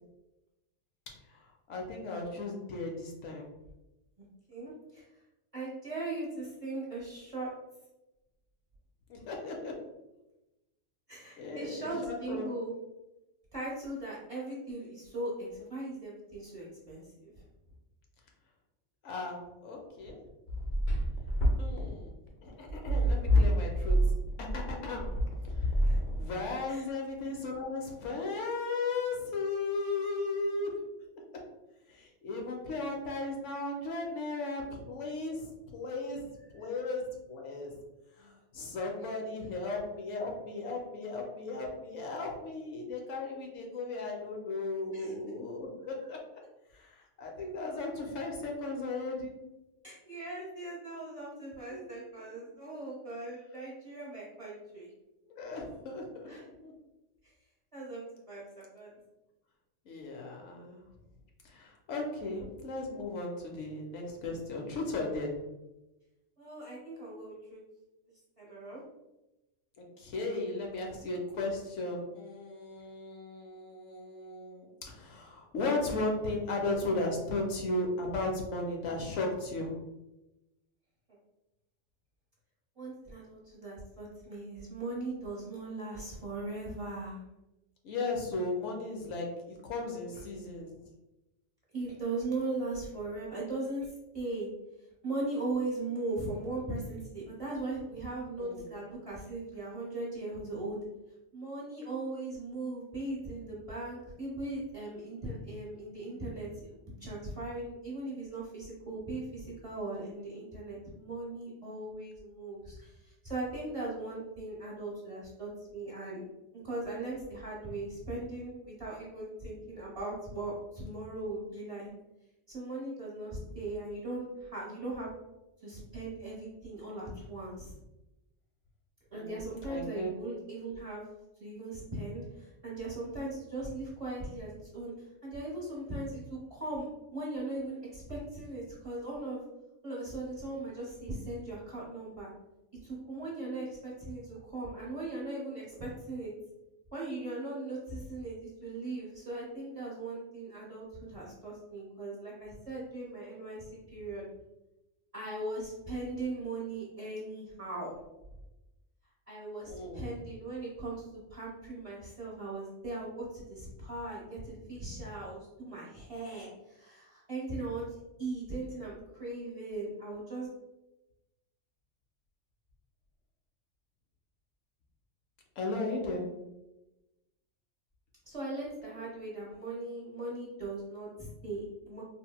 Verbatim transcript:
I think I'll choose Dare this time. Okay. I dare you to sing a short, a Yeah, short short one. jingle titled that everything is so ex. Why is everything so expensive? Ah, okay. Hmm. Let me clear my throat. Why is everything so expensive? Even pure water is now one hundred naira. Please, please, please, please. Somebody help me, help me, help me, help me, help me, help me. They carry me, they go where I don't know. I think that's up to five seconds already. Yes, yes, that was up to five seconds. Oh gosh, Nigeria, my country. That's up to five seconds. Yeah. Okay, let's move on to the next question. Truth or dare? Well, I think I'll go with truth this time around. Okay, let me ask you a question. Mm, what's one thing adulthood has taught you about money that shocked you? Hmm. One thing adulthood has taught me is money does not last forever. Yes, so money is like it comes in seasons. It does not last forever. It doesn't stay. Money always move from one person to the other. That's why we have notes Mm, that look as if they are hundred years old. Money always move, be it in the bank, be it um, inter- um in the internet, transferring, even if it's not physical, be it physical or in the internet. Money always moves. So I think that's one thing adulthood has taught me, and because I learned the hard way, spending without even thinking about what tomorrow will be like. So money does not stay, and you don't have you don't have to spend everything all at once. And there are mm, I sometimes that you get won't you. even have to even spend, and there are sometimes to just live quietly at its own. And there are even sometimes it will come when you're not even expecting it, because all of all of a sudden someone might just say send your account number. It will come when you're not expecting it to come, and when you're not even expecting it, when you are not noticing it, it will leave. So I think that's one thing adulthood has taught me. Because, like I said, during my N Y C period, I was spending money anyhow. I was Mm, spending when it comes to pampering myself. I was there. I'll go to the spa, get a facial, do my hair, anything I want to eat, anything I'm craving. I will just hello, are you there? so I learned the hard way that money money does not stay.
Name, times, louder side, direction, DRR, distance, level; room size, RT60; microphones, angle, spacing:
voice 1, 1.3-3.5 9.1-9.7 11.4-12.4 19.0-19.4 19.6-20.2 21.6-22.1 22.4-24.0 24.4-25.1 25.6-25.7 26.1-30.7 31.9-36.3 36.5-37.8 38.2-46.4 46.7-49.3 51.3-52.0 55.3-56.3 56.6-56.7 59.9-60.8 61.4-65.4 69.8-79.8 87.8-90.8 98.4-98.7 129.1-130.1 159.7-160.1 175.6-176.3, left 2 dB, 75° left, 0 dB, 0.9 m, -36 dB
voice 2, 4.5-5.0 5.5-7.5 11.1-12.7 13.5-17.3 25.8-26.0 26.7-26.8 36.6-36.7 44.9-45.4 46.0-46.1 49.8-54.9 56.3-56.4 57.7-58.9 66.4-67.6 68.4-68.8 82.8-87.2 91.7-94.5 95.0-100.8 101.3-116.2 116.5-121.9 122.5-125.1 125.6-127.7 129.1-131.0 131.4-139.4 139.8-142.3 142.8-146.3 146.9-154.2 155.1-158.0 159.3-161.0 161.3-170.5 178.3-182.0, right 2 dB, 30° right, -6 dB, 0.7 m, -39 dB
sound 1, 20.0-26.5, equal, 50° left, 0.6 m, -27 dB
3.7 x 2.2 x 2.2 m, 0.98 s
omnidirectional pair, 1.3 m